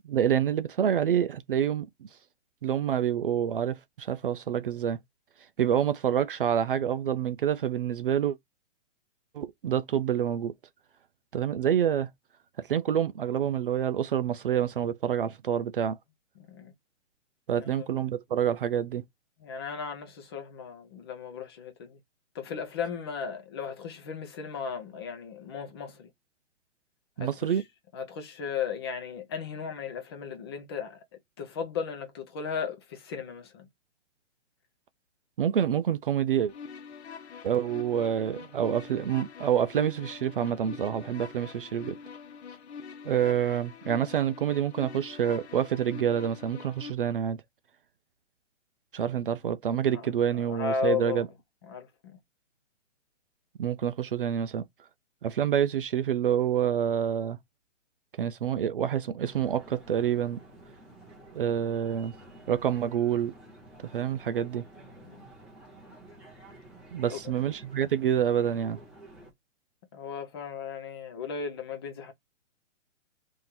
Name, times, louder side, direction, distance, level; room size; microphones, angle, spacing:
voice 1, 0.0-2.1 2.6-5.0 5.6-8.4 9.3-10.5 11.3-12.1 12.6-16.0 17.5-19.0 27.2-27.6 35.4-36.5 37.4-42.0 43.0-47.4 48.9-51.3 53.6-54.6 55.2-57.4 58.2-60.4 61.3-62.1 62.5-63.3 63.8-64.6 66.9-68.8, right 9 dB, 45° right, 0.4 m, -27 dB
voice 2, 16.4-16.7 17.6-17.8 19.4-22.0 22.3-26.1 27.2-27.6 27.9-31.0 31.4-33.7 49.9-50.1 50.5-51.3 51.7-52.2 65.1-65.2 67.1-67.2 69.9-72.1, left 6 dB, 20° left, 0.6 m, -35 dB
sound 1, 36.5-46.9, left 6 dB, 60° left, 1.0 m, -44 dB
sound 2, 59.2-69.3, right 1 dB, ahead, 0.9 m, -51 dB
3.8 x 2.6 x 4.3 m
hypercardioid pair, 155°, 37 cm